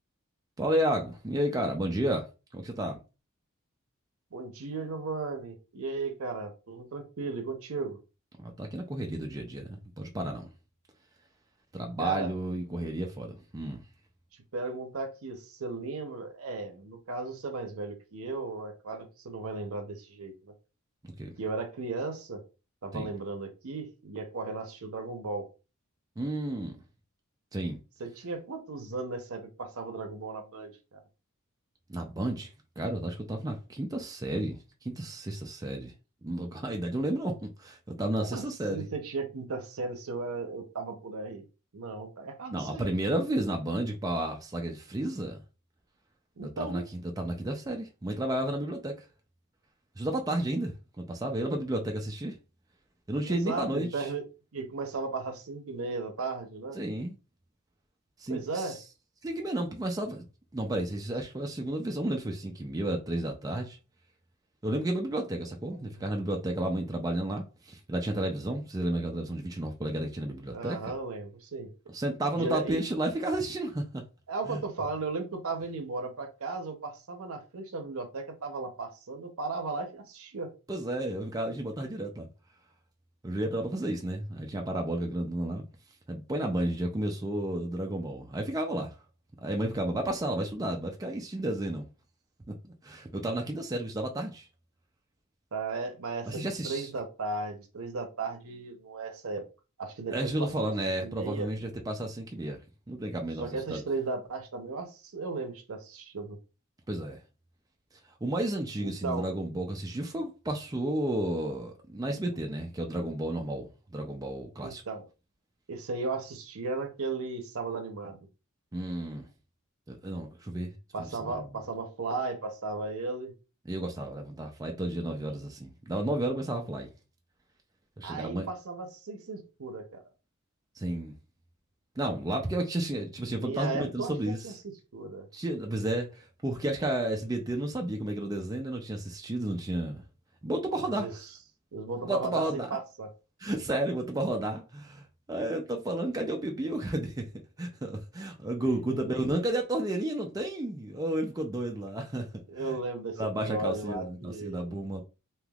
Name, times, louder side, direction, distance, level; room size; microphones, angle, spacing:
voice 1, 0.6-2.3 2.5-3.0 8.4-10.5 11.7-13.8 21.0-21.3 22.9-23.1 26.2-26.8 27.5-27.8 31.9-32.5 32.8-35.9 36.2-38.9 42.5-45.4 46.4-49.1 50.0-52.4 53.1-54.1 56.7-57.2 58.2-58.8 59.2-60.3 60.5-63.8 64.6-70.8 71.9-74.0 74.5-74.6 80.7-82.3 83.2-85.6 86.1-89.0 89.4-91.8 92.5-94.5 96.2-96.9 100.1-102.6 102.9-103.8 106.9-107.2 108.2-114.8 118.7-119.2 119.9-121.5 123.7-126.9 128.0-128.5 130.8-131.1 132.0-134.5 135.3-140.0 140.4-141.1 142.0-142.7 143.4-147.3 147.6-152.8 153.2-155.0, right 1 dB, 15° right, 0.4 m, -32 dB
voice 2, 4.3-8.0 12.0-12.3 14.5-20.5 21.4-22.4 22.8-25.5 28.0-31.0 38.2-38.4 38.7-41.4 41.7-43.0 46.4-46.8 53.2-54.2 54.5-56.8 58.3-58.8 65.7-66.2 70.5-71.7 72.3-72.8 74.3-80.5 95.5-99.4 99.8-100.7 101.0-101.5 103.4-106.4 108.8-109.2 114.6-115.0 115.7-118.3 120.9-123.3 128.0-130.0 133.3-134.5 134.9-135.3 140.7-141.1 141.7-143.1 148.6-149.0 152.5-154.8, right 3 dB, 80° right, 0.7 m, -36 dB
3.3 x 2.9 x 2.3 m
head